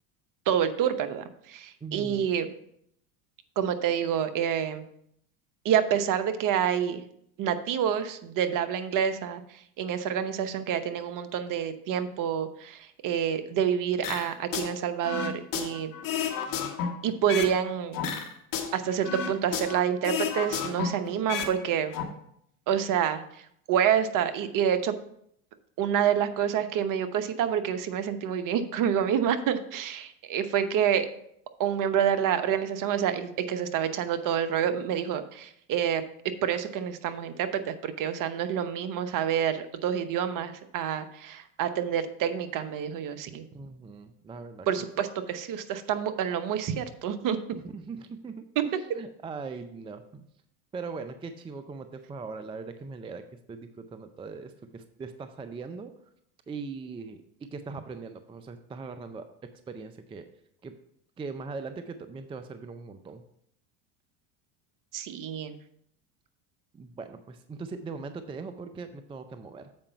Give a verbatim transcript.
todo el tour, ¿verdad? Ujú. Y como te digo, eh, y a pesar de que hay nativos del habla inglesa en esa organización que ya tienen un montón de tiempo eh, de vivir a- aquí en El Salvador y, y podrían hasta cierto punto hacerla de intérpretes, no se animan porque, o sea, cuesta. Y, y de hecho, una de las cosas que me dio cosita, porque sí me sentí muy bien conmigo misma, eh, fue que un miembro de la organización, o sea, el, el que se estaba echando todo el rollo, me dijo, eh, es por eso que necesitamos intérpretes, porque, o sea, no es lo mismo saber dos idiomas a, a atender técnica, me dijo yo, sí. Ujú, la verdad Por que sí. supuesto que sí, usted está mu- en lo muy cierto. Ay, no. Pero bueno, qué chivo cómo te fue ahora. La verdad que me alegra que estés disfrutando todo esto, que te está saliendo y, y que estás aprendiendo. Pues, o sea, estás agarrando experiencia que, que, que más adelante que también te va a servir un montón. Sí, Bueno, pues entonces de momento te dejo porque me tengo que mover.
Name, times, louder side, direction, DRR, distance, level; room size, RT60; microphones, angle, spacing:
voice 1, 0.5-2.5 3.6-4.8 5.6-7.0 7.4-15.9 16.2-16.4 17.0-18.0 18.7-21.9 22.7-23.4 23.7-25.0 25.8-31.1 31.6-36.0 36.4-43.4 44.7-47.4 64.9-65.6, right 9 dB, 45° right, 10 dB, 0.9 m, -28 dB
voice 2, 1.8-2.3 43.5-44.7 47.5-50.3 50.7-53.2 53.5-55.9 56.5-60.3 60.6-60.7 61.2-63.2 66.7-69.7, right 4 dB, 15° right, 9 dB, 0.4 m, -40 dB
sound 1, 14.0-14.7 15.0-17.6 17.9-19.8 20.0-21.5 21.8-22.0, left 7 dB, 50° left, 1.6 m, -31 dB
7.6 x 4.9 x 5.7 m, 0.71 s
supercardioid pair, 95°, 44 cm